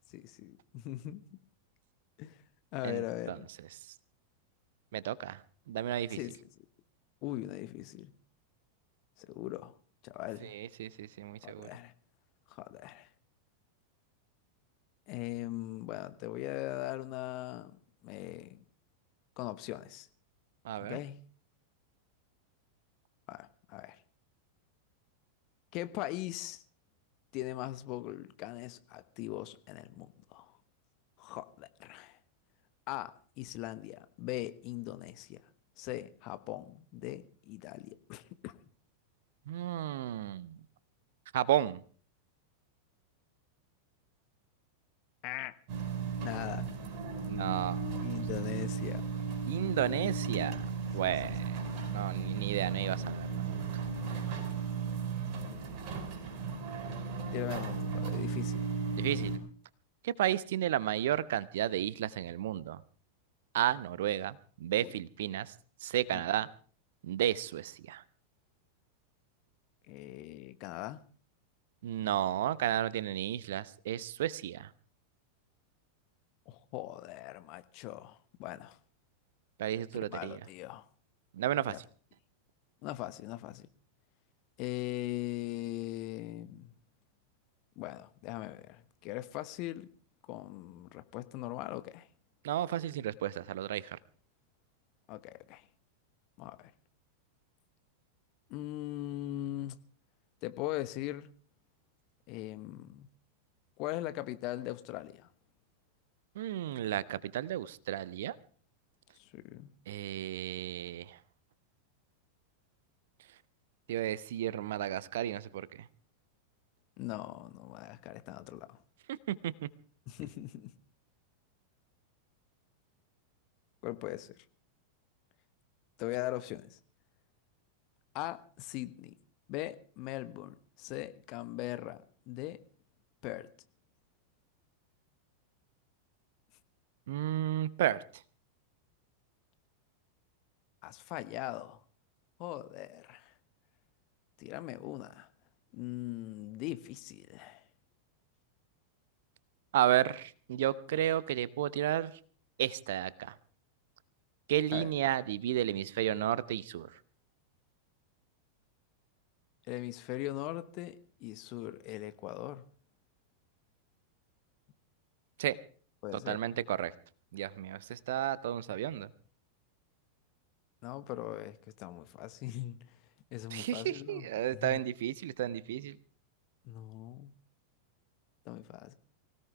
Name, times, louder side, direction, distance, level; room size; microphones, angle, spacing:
voice 1, 0.1-1.4 2.2-2.4 2.7-3.5 6.1-6.7 7.2-8.1 9.2-9.7 10.0-10.6 11.4-11.9 12.5-13.1 15.1-18.6 19.4-20.1 20.8-21.2 23.3-24.0 25.7-26.6 27.3-30.6 31.2-32.2 32.9-35.5 35.8-38.6 45.2-45.6 46.2-46.7 48.0-49.0 51.0-51.1 57.3-58.7 64.8-64.9 66.1-66.2 69.9-71.0 76.5-78.8 80.1-80.9 81.7-81.8 82.8-83.7 84.6-86.7 87.8-89.9 90.3-92.1 95.1-95.7 96.4-96.7 98.5-99.8 100.4-101.3 102.3-103.1 103.8-105.3 109.1-109.8 117.0-118.8 120.1-120.7 123.8-124.4 126.0-126.8 128.1-129.2 129.5-132.6 133.2-133.5 140.8-141.8 142.4-143.3 144.4-145.3 145.7-147.7 154.7-154.9 159.7-162.6 166.0-166.4 170.8-173.0 173.3-174.2 174.5-174.8 176.6-177.3 178.4-178.9, left 16 dB, 40° left, 1.2 m, -40 dB
voice 2, 2.8-3.4 4.9-5.4 5.7-6.2 10.5-11.7 20.6-21.0 39.5-40.6 41.3-41.8 47.3-47.9 49.5-50.7 50.9-51.6 51.9-53.8 59.0-59.4 60.0-62.8 63.5-65.5 65.8-66.5 67.0-68.0 71.8-74.7 79.6-80.4 81.3-81.7 92.4-94.0 106.4-108.4 109.9-111.2 113.9-115.7 119.3-119.7 137.1-138.2 149.7-152.1 152.6-153.3 154.5-157.0 165.4-165.6 166.3-166.9 167.3-169.1 173.5-176.0, right 12 dB, 55° right, 0.8 m, -33 dB
sound 1, 45.7-59.4, right 5 dB, 40° right, 4.9 m, -35 dB
24.5 x 17.0 x 3.4 m
figure-of-eight pair, 90°, 0 cm